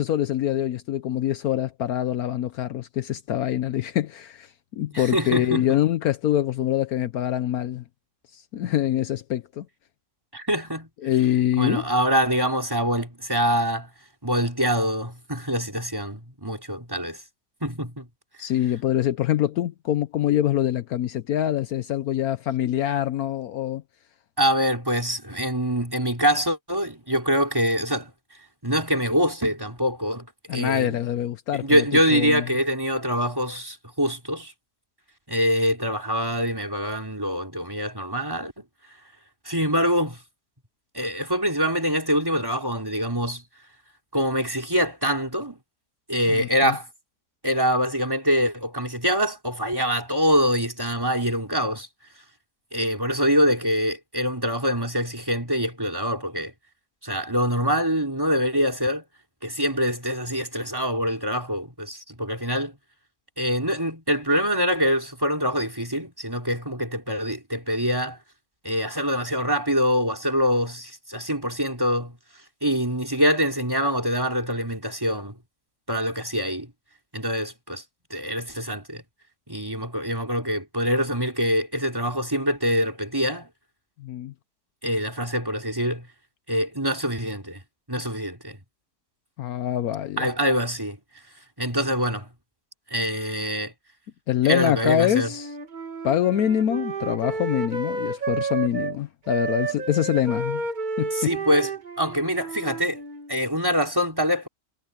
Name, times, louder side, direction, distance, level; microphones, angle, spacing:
voice 1, 0.0-7.8 8.3-9.7 11.0-11.8 18.4-23.8 30.5-31.8 32.1-32.4 46.3-46.7 84.0-84.3 89.4-90.3 94.3-95.5 96.0-100.6 101.0-101.3, left 11 dB, 70° left, 1.2 m, -25 dB
voice 2, 4.9-5.7 10.3-10.9 11.6-13.9 14.2-17.2 17.6-18.1 24.4-28.1 28.6-30.3 30.5-31.0 31.6-34.5 35.3-38.7 39.4-40.2 40.9-43.4 44.1-45.6 46.1-46.9 47.4-51.9 52.7-56.5 57.0-59.0 59.4-62.7 63.4-68.2 68.6-72.2 72.6-75.4 75.9-76.7 77.1-77.8 78.1-79.0 79.5-83.5 84.8-86.1 86.5-87.6 87.9-88.6 90.2-91.0 91.6-92.3 92.9-93.7 94.4-95.3 101.1-101.7 102.0-103.0 103.3-104.5, equal, 15° right, 4.2 m, -24 dB
Wind instrument woodwind instrument, 95.2-99.0 99.3-103.4, right 4 dB, 30° right, 1.2 m, -31 dB
omnidirectional pair, 1.7 m